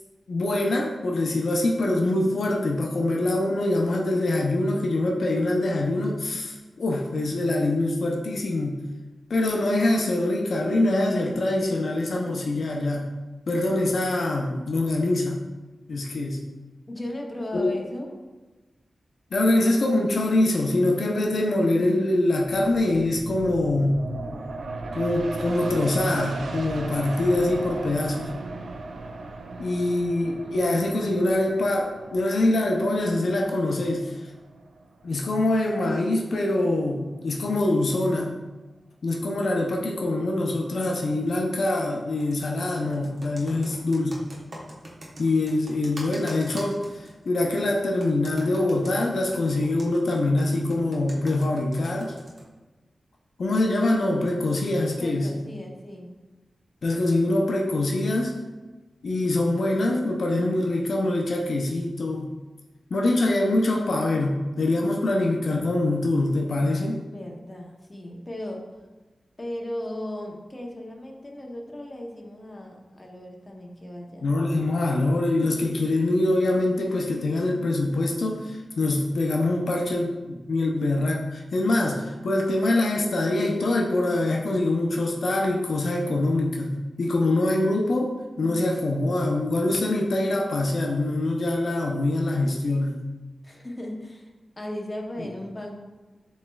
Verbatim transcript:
buena, por decirlo así, pero es muy fuerte. Para comerla uno, digamos, antes del desayuno, que yo me pedí una al desayuno, uff, eso el harina es fuertísimo. Pero no deja de ser rica, ¿no? Y no deja de ser tradicional esa morcilla allá. Perdón, esa longaniza. Es que es. Yo no he probado eso. La longaniza es como un chorizo, sino que en vez de moler el- la carne es como, como, como trozada, como partida así por pedazos. Y, y a veces consigo una arepa, yo no sé si la arepa boyacense se la conoces, es como de maíz, pero es como dulzona, no es como la arepa que comemos nosotros así blanca, eh, salada, no, la de ellos es dulce y es, es buena, de hecho, mira que en la terminal de Bogotá las consigue uno también así como prefabricadas, ¿cómo se llama? No, precocidas, ¿qué es? Precocida, sí. Las consigue uno precocidas y son buenas, me parecen muy ricas, uno le echa quesito. Hemos dicho, ahí hay mucho para ver. Deberíamos planificar como un tour, ¿te parece? ¿Verdad? Sí, pero, pero que solamente nosotros le decimos a, a Lore también que vaya. No le decimos a Lore y los que quieren ir, obviamente, pues que tengan el presupuesto, nos pegamos un parche ni el berraco. Es más, por el tema de la estadía y todo, el por haber conseguido mucho hostal y cosas económicas. Y como no hay grupo, uno se acomoda. Igual usted necesita ir a pasear, uno ya la comida la gestiona. Así sea para ir a un banco.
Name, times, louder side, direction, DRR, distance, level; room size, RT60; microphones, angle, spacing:
voice 1, 0.3-8.8 9.3-13.1 13.5-15.4 15.9-16.4 17.5-17.7 19.3-24.0 24.9-28.3 29.6-34.2 35.0-38.4 39.0-44.1 45.2-52.1 53.4-55.3 56.8-58.4 59.0-62.3 62.9-67.0 74.2-93.0 95.2-95.3, left 2 dB, 70° left, 0 dB, 0.4 m, -24 dB
voice 2, 16.9-18.2 30.2-30.7 43.5-43.8 55.0-56.1 67.1-68.6 69.4-74.3 93.4-95.7, left 1 dB, 25° left, 0 dB, 0.7 m, -37 dB
Ghosts moaning, 22.7-35.7 36.1-36.2, right 3 dB, 90° right, 0.4 m, -37 dB
Computer keyboard, 42.2-52.4, right 1 dB, 60° right, 0.9 m, -43 dB
7.0 x 3.1 x 2.2 m, 1.2 s
wide cardioid pair, 85°, 0 cm